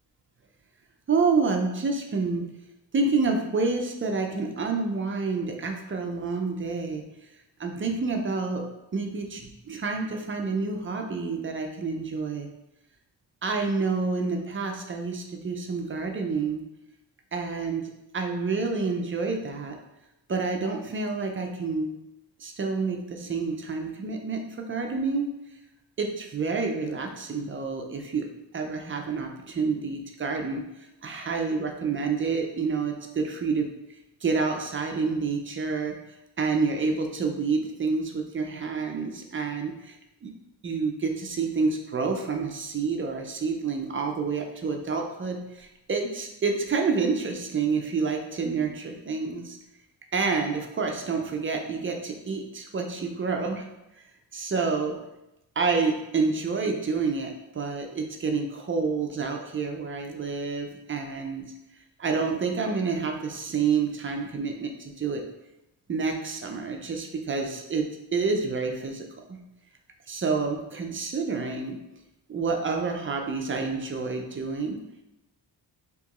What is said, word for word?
Oh, I've just been thinking of ways that I can unwind after a long day. I'm thinking about maybe tr- trying to find a new hobby that I can enjoy. I know in the past I used to do some gardening and I really enjoyed that, but I don't feel like I can still make the same time commitment for gardening. It's very relaxing though if you ever have an opportunity to garden. I highly recommend it. You know, it's good for you to get outside in nature and you're able to weed things with your hands and y- you get to see things grow from a seed or a seedling all the way up to adulthood. It's it's kind of interesting if you like to nurture things. And of course, don't forget you get to eat what you grow. So I enjoy doing it, but it's getting cold out here where I live, and I don't think I'm going to have the same time commitment to do it next summer just because it, it is very physical. So, considering what other hobbies I enjoy doing,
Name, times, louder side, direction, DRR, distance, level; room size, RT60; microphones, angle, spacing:
voice 1, 1.1-2.5 2.9-7.0 7.6-8.6 8.9-12.5 13.4-16.6 17.3-19.8 20.3-21.9 22.4-24.4 24.7-25.3 26.0-28.2 28.5-30.6 31.0-33.7 34.2-36.0 36.4-40.0 40.2-40.3 40.6-49.6 50.1-53.6 54.3-55.0 55.6-61.4 62.0-65.2 65.9-67.9 68.1-69.4 70.1-71.8 72.3-74.8, right 4 dB, 30° right, 2 dB, 0.4 m, -28 dB
4.5 x 3.0 x 2.9 m, 0.91 s
wide cardioid pair, 175°, 41 cm